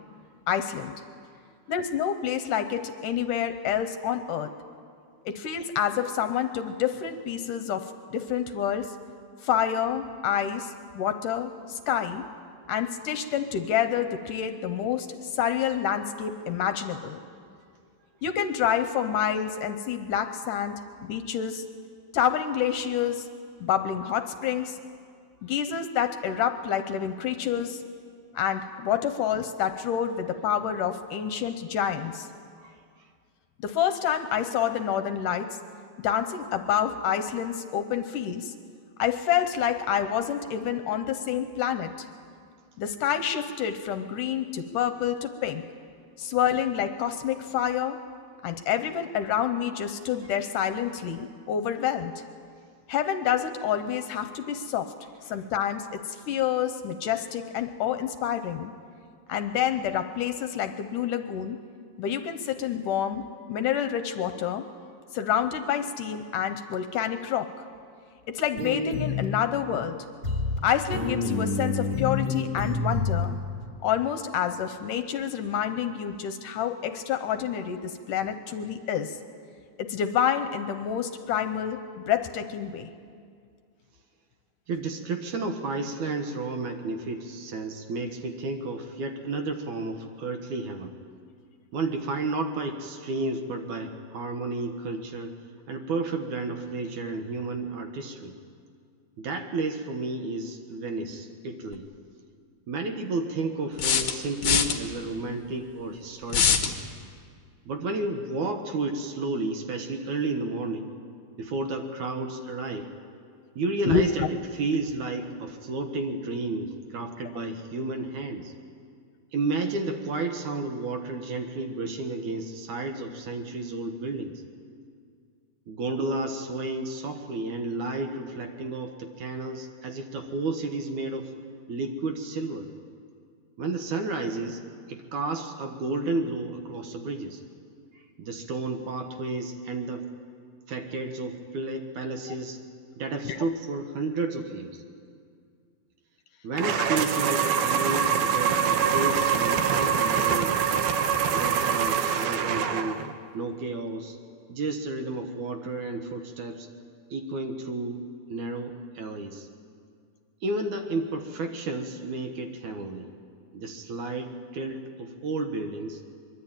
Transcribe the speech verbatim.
Iceland. There's no place like it anywhere else on Earth. It feels as if someone took different pieces of different worlds, fire, ice, water, sky, and stitched them together to create the most surreal landscape imaginable. You can drive for miles and see black sand, beaches, towering glaciers, bubbling hot springs, geysers that erupt like living creatures, and waterfalls that roar with the power of ancient giants. The first time I saw the northern lights dancing above Iceland's open fields, I felt like I wasn't even on the same planet. The sky shifted from green to purple to pink, swirling like cosmic fire, and everyone around me just stood there silently, overwhelmed. Heaven doesn't always have to be soft. Sometimes it's fierce, majestic, and awe-inspiring. And then there are places like the Blue Lagoon, where you can sit in warm, mineral-rich water, surrounded by steam and volcanic rock. It's like bathing in another world. Iceland gives you a sense of purity and wonder, almost as if nature is reminding you just how extraordinary this planet truly is. It's divine in the most primal, breathtaking way. Your description of Iceland's raw magnificence makes me think of yet another form of earthly heaven, one defined not by extremes but by harmony, culture, and a perfect blend of nature and human artistry. That place for me is Venice, Italy. Many people think of Venice simply as a romantic or historical, but when you walk through it slowly, especially early in the morning, before the crowds arrive, you realize that it feels like a floating dream crafted by human hands. Imagine the quiet sound of water gently brushing against the sides of centuries old buildings, gondolas swaying softly, and light reflecting off the canals as if the whole city is made of liquid silver. When the sun rises, it casts a golden glow across the bridges, the stone pathways, and the facades of pla- palaces that have stood for hundreds of years. Venice feels like a canvas of no chaos, just the rhythm of water and footsteps echoing through narrow alleys. Even the imperfections make it heavenly. The slight tilt of old buildings,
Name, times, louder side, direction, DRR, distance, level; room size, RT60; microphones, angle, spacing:
voice 1, 0.5-1.0 1.7-4.5 5.3-9.0 9.4-12.3 12.7-17.2 18.2-21.6 22.1-23.3 23.6-24.8 25.4-27.8 28.3-32.3 33.6-35.6 36.0-38.5 39.0-42.1 42.8-45.6 46.2-48.0 48.4-52.2 52.9-54.9 55.3-58.7 59.3-61.6 62.0-64.7 65.1-67.5 68.3-70.0 70.6-73.4 73.8-79.2 79.8-82.9 113.9-114.3 143.2-143.4 146.8-146.9, left 9 dB, 75° left, 9 dB, 2.2 m, -28 dB
sound 1, 68.6-69.2 70.2-70.6 70.9-73.2, left 3 dB, 15° right, 3.1 m, -27 dB
voice 2, 84.7-90.9 91.7-95.3 95.7-98.4 99.2-101.9 102.7-106.8 107.7-110.9 111.4-112.9 113.6-114.3 114.6-118.5 119.3-124.3 125.7-131.3 131.7-132.7 133.6-134.6 134.9-137.4 138.2-140.0 140.7-142.6 143.0-144.8 146.4-150.7 151.3-153.0 153.3-154.2 154.5-156.7 157.1-158.0 158.3-159.5 160.4-163.1 163.5-166.0, right 3 dB, 60° right, 5 dB, 2.6 m, -32 dB
sound 2, 101.7-101.8 103.8-104.8 106.3-106.7, left 7 dB, 55° left, 1.5 m, -22 dB
sound 3, 146.6-153.1, right 7 dB, 85° right, 3.2 m, -24 dB
23.5 x 23.0 x 9.0 m, 2.2 s
omnidirectional pair, 4.3 m